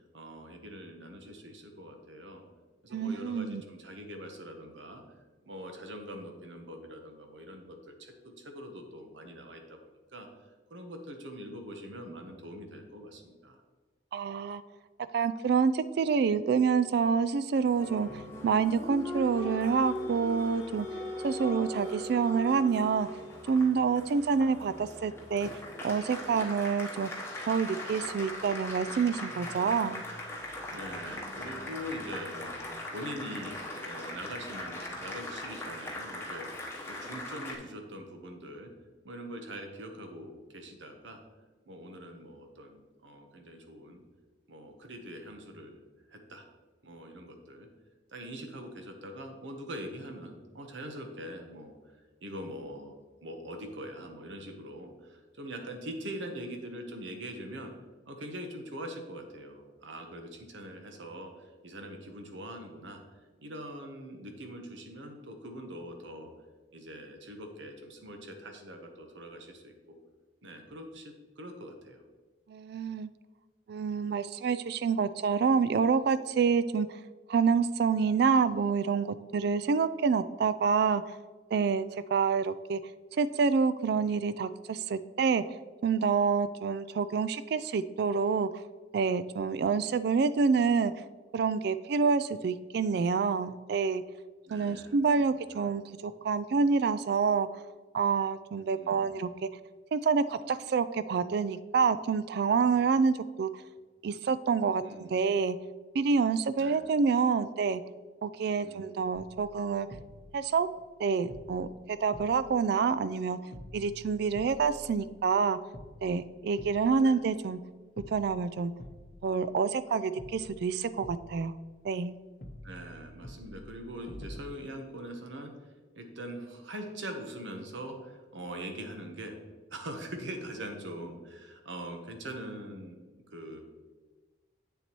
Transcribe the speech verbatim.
어, 얘기를 나누실 수 있을 것 같아요. 그래서 뭐 여러 가지 음. 좀 자기계발서라든가 뭐 자존감 높이는 법이라든가 뭐 이런 것들 책도 책으로도 또 많이 나와 있다 보니까 그런 것들 좀 읽어보시면 많은 도움이 될 것 같습니다. 아, 약간 그런 책들을 읽으면서 스스로 좀 마인드 컨트롤을 하고 좀 스스로 자기 수용을 하면 좀 더 칭찬을 받았을 때 어색함을 좀 덜 느낄 수 있다는 말씀이신 거죠? 네. 그리고 이제 본인이 어, 나가시는 나가시기 전에 이렇게 중점해 주셨던 부분들 뭐 이런 걸 잘 기억하고 계시다가 뭐 오늘은 뭐 어떤 어, 굉장히 좋은 뭐 크리드의 향수를 했다. 뭐 이런 것들 딱 인식하고 계셨다가 뭐 누가 얘기하면 어 자연스럽게 뭐 이거 뭐 뭐 어디 거야 뭐 이런 식으로 좀 약간 디테일한 얘기들을 좀 얘기해 주면 어 굉장히 좀 좋아하실 것 같아요. '아 그래도 칭찬을 해서 이 사람이 기분 좋아하는구나.' 이런 느낌을 주시면 또 그분도 더 이제 즐겁게 좀 스몰 챗 하시다가 또 돌아가실 수 있고 네 그러실 그럴 것 같아요. 음. 음, 말씀해 주신 것처럼 여러 가지 좀 가능성이나 뭐 이런 것들을 생각해 놨다가 네, 제가 이렇게 실제로 그런 일이 닥쳤을 때 좀 더 좀 적용시킬 수 있도록 네, 좀 연습을 해 두는 그런 게 필요할 수도 있겠네요. 네. 저는 네. 순발력이 좀 부족한 편이라서 아, 좀 매번 음. 이렇게 칭찬을 갑작스럽게 받으니까 좀 당황을 하는 적도 있었던 것 음. 같은데 미리 연습을 해 네. 두면 네, 거기에 좀 음. 더 적응을 해서 네, 뭐 대답을 하거나 아니면 미리 준비를 해 갔으니까 네, 얘기를 하는 데 네. 좀 불편함을 좀 덜 어색하게 느낄 수도 있을 것 같아요. 네. 네. 맞습니다. 그리고 이제 서양권에서는 일단 활짝 웃으면서 어 얘기하는 게 그게 가장 좀 어 괜찮은 그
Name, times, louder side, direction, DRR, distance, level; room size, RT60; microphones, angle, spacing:
voice 1, 0.1-2.4 2.8-5.0 5.4-9.8 10.1-10.3 10.7-13.6 30.7-36.5 36.8-38.7 39.0-41.2 41.7-44.0 44.5-45.8 46.1-46.5 46.8-47.7 48.1-57.7 58.1-66.3 66.7-70.0 70.4-72.0 94.5-95.7 98.7-99.1 104.8-105.3 106.6-106.8 108.5-109.1 117.0-117.2 122.6-125.5 125.9-129.4 129.7-133.0 133.3-133.6, equal, 75° right, 4 dB, 1.0 m, -43 dB
voice 2, 2.9-3.6 14.1-14.6 15.1-20.9 21.2-23.1 23.5-25.5 25.8-27.1 27.5-30.0 72.5-73.1 73.7-77.0 77.3-81.0 81.5-81.8 82.1-82.8 83.2-85.4 85.8-88.6 88.9-90.9 91.3-94.0 94.5-97.6 97.9-99.5 99.9-103.5 104.0-105.6 105.9-107.8 108.2-109.9 110.3-110.7 111.0-113.4 113.7-115.6 116.0-117.6 118.1-118.7 119.2-121.5 121.8-122.2, right 5 dB, 55° right, 14 dB, 0.3 m, -27 dB
Applause, 17.6-37.6, left 1 dB, 15° left, 1.0 m, -40 dB
sound 1, 109.1-111.0 111.3-113.2 113.5-115.4 115.7-117.7 118.0-119.9 120.2-122.1 122.4-124.4, left 1 dB, 45° left, 0.7 m, -50 dB
8.1 x 6.9 x 3.0 m, 1.3 s
head